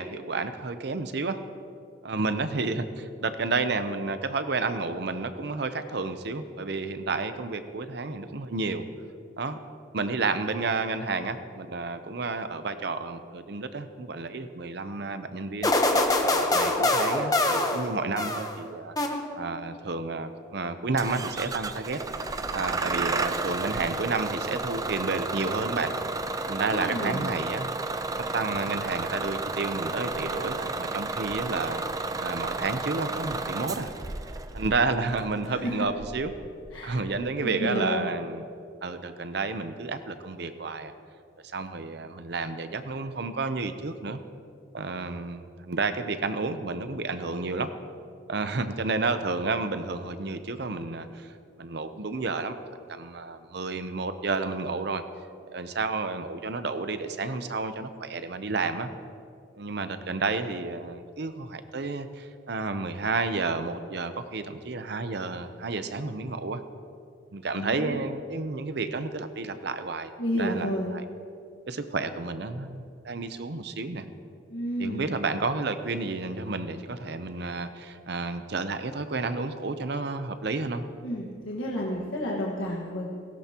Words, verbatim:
hiệu quả nó hơi kém một xíu á. Ờ, mình á thì đợt gần đây nè, mình, à cái thói quen ăn ngủ của mình nó cũng hơi khác thường một xíu, bởi vì hiện tại công việc cuối tháng thì nó cũng hơi nhiều. Đó, mình đi làm bên, a, ngân hàng á, mình, à, cũng, a, ở vai trò, ờ, một team lead á, cũng quản lý được mười lăm, a, bạn nhân viên. Thì cuối tháng á, cũng như mọi năm thôi thì, à, thường, à, à, cuối năm á thì sẽ tăng target, à, tại vì, à, thường ngân hàng cuối năm thì sẽ thu tiền về được nhiều hơn á bạn. Thành ra là cái tháng này á, nó tăng ngân hàng người ta đưa chỉ tiêu mười tới tỷ rưỡi, mà trong khi á là, à, mọi tháng trước nó có một tỷ mốt à. Thành ra là mình hơi bị ngợp một xíu, dẫn đến cái việc á là, ừ, đợt gần đây mình cứ áp lực công việc hoài à, rồi xong rồi, à, mình làm giờ giấc nó cũng không có như trước nữa. Ờ, thành ra cái việc ăn uống của mình nó cũng bị ảnh hưởng nhiều lắm. Ờ, cho nên á thường á, bình thường hồi như trước á mình, à, mình ngủ cũng đúng giờ lắm, tầm, à, mười mười một giờ là mình ngủ rồi, rồi sao rồi ngủ cho nó đủ đi để sáng hôm sau cho nó khỏe để mà đi làm á. Nhưng mà đợt gần đây thì, à, cứ khoảng tới, a, mười hai giờ, một giờ, có khi thậm chí là hai giờ hai giờ sáng mình mới ngủ á. Mình cảm thấy cái những cái việc đó nó cứ lặp đi lặp lại hoài, Mình ra hiểu là rồi. thấy cái sức khỏe của mình á, nó đang đi xuống một xíu nè. Thì hông biết Ừm. là bạn có cái lời khuyên gì dành cho mình để cho có thể mình, à, à, trở lại cái thói quen ăn uống cũ cho nó hợp lý hơn hông? Ừm, thứ nhất là mình rất là đồng cảm với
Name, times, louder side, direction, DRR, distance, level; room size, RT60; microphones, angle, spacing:
voice 1, 0.0-1.4 2.0-8.8 9.4-9.6 9.9-15.7 16.3-18.9 19.3-22.0 22.5-25.9 26.5-27.7 28.2-31.8 32.2-33.9 34.5-36.3 36.8-38.4 38.8-40.9 41.4-44.2 44.7-47.7 48.3-51.3 51.6-52.6 52.9-55.0 55.5-58.9 59.5-66.6 67.3-71.0 71.7-74.1 74.8-80.8, right 3 dB, 55° right, 10 dB, 0.7 m, -31 dB
sound 1, 15.6-18.6 19.0-19.6, left 2 dB, 20° left, 0.9 m, -24 dB
Bus / Engine starting, 21.0-37.2, right 3 dB, 20° right, 0.4 m, -32 dB
voice 2, 26.7-27.3 35.4-35.7 36.7-37.0 37.4-38.1 67.6-68.0 70.2-71.0 74.5-75.1 81.0-83.1, equal, 90° left, -4 dB, 1.5 m, -31 dB
17.5 x 16.0 x 2.9 m, 2.3 s
head